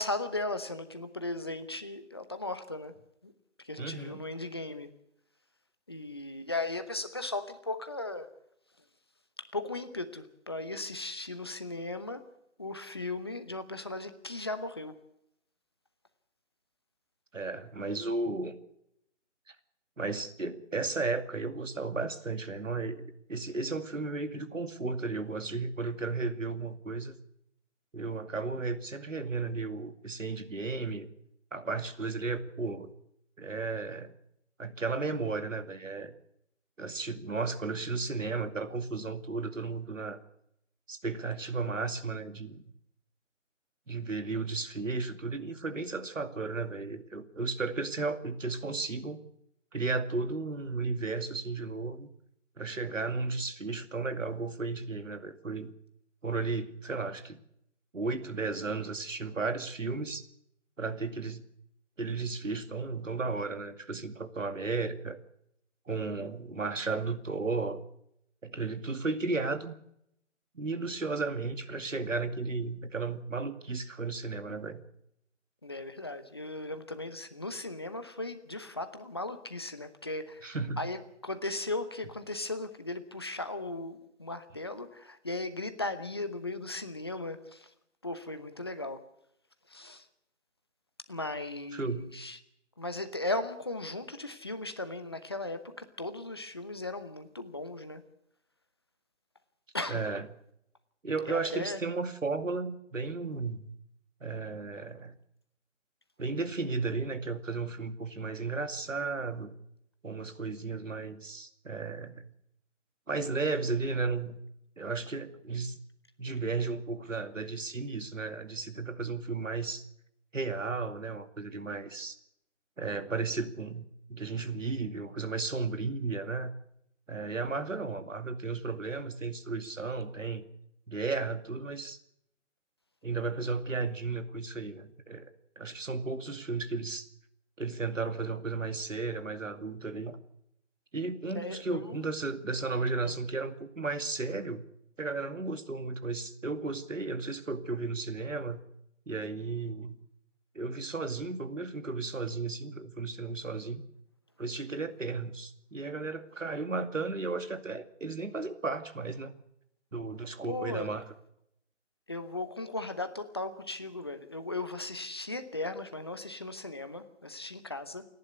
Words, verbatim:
passado dela, sendo que no presente ela tá morta, né? Porque a gente uhum. viu no endgame. E, e aí a pessoa, o pessoal tem pouca, pouco ímpeto pra ir assistir no cinema o filme de uma personagem que já morreu. É, mas o... Mas essa época eu gostava bastante, velho. Não é... esse, esse é um filme meio que de conforto ali. Eu gosto de, quando eu quero rever alguma coisa, eu acabo sempre revendo ali o, esse endgame, a parte dois ali, é, pô, é aquela memória, né, velho? É, assisti, nossa, quando eu assisti no cinema, aquela confusão toda, todo mundo na expectativa máxima, né, de, de ver ali o desfecho, tudo, e foi bem satisfatório, né, velho? Eu, eu espero que eles, que eles consigam criar todo um universo assim de novo para chegar num desfecho tão legal como foi Endgame, né, velho? Foi, foram ali, sei lá, acho que oito, dez anos assistindo vários filmes para ter aquele, aquele desfecho tão, tão da hora, né? Tipo assim, Capitão América, com o Machado do Thor, aquilo ali tudo foi criado minuciosamente para chegar naquele, naquela maluquice que foi no cinema, né, velho? É verdade. Eu lembro também, no cinema foi de fato uma maluquice, né? Porque aí aconteceu o que aconteceu dele puxar o, o martelo e aí gritaria no meio do cinema. Pô, foi muito legal. Mas... Mas é um conjunto de filmes também. Naquela época, todos os filmes eram muito bons, né? É. Eu, eu acho que eles têm uma fórmula bem... É... bem definida ali, né? Que é fazer um filme um pouquinho mais engraçado, com umas coisinhas mais, é, mais leves ali, né? Eu acho que eles divergem um pouco da, da D C nisso, né? A D C tenta fazer um filme mais real, né? Uma coisa de mais é, parecido com o que a gente vive, uma coisa mais sombria, né? É, e a Marvel não. A Marvel tem os problemas, tem destruição, tem guerra, tudo, mas ainda vai fazer uma piadinha com isso aí, né? É, acho que são poucos os filmes que eles, que eles tentaram fazer uma coisa mais séria, mais adulta ali. E um dos que eu, um dessa, dessa nova geração que era um pouco mais sério, que a galera não gostou muito, mas eu gostei, eu não sei se foi porque eu vi no cinema, e aí eu vi sozinho, foi o primeiro filme que eu vi sozinho, assim, eu fui no cinema sozinho, eu assisti aquele Eternos. E aí a galera caiu matando, e eu acho que até eles nem fazem parte mais, né, do, do escopo aí da Marvel. Eu vou concordar total contigo, velho. Eu, eu assisti Eternos, mas não assisti no cinema. Assisti em casa.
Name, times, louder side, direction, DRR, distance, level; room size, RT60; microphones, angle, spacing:
voice 1, 0.0-2.9 3.2-3.3 3.6-4.9 5.9-8.3 9.4-12.3 12.6-14.9 75.6-80.5 80.8-81.0 81.2-87.7 88.0-89.0 89.7-90.1 91.1-92.4 92.8-98.0 99.7-100.0 101.3-101.8 141.3-141.6 141.9-142.1 143.0-143.2 160.5-160.9 162.1-168.0, left 2 dB, 20° left, 10 dB, 0.9 m, -37 dB
voice 2, 3.8-4.2 17.3-18.6 19.5-19.6 20.0-27.2 27.9-31.1 31.5-32.9 33.4-34.1 34.6-36.1 36.8-40.2 40.9-42.6 43.9-49.2 49.7-52.1 52.6-55.7 56.2-57.4 57.9-60.2 60.8-61.4 62.0-65.2 65.9-67.8 68.4-69.7 70.5-74.8 80.4-80.8 91.7-92.1 99.9-100.3 101.0-103.8 104.2-105.1 106.2-109.5 110.0-112.2 113.1-114.4 114.8-115.8 116.2-119.8 120.3-122.2 122.8-123.8 124.1-126.5 127.1-130.4 130.9-132.0 133.0-137.1 137.6-140.2 140.9-144.6 145.0-148.6 149.1-150.0 150.5-153.8 154.4-159.3 159.9-161.0, right 3 dB, 85° right, 10 dB, 2.4 m, -34 dB
28.5 x 11.0 x 8.2 m, 0.76 s
figure-of-eight pair, 170°, 37 cm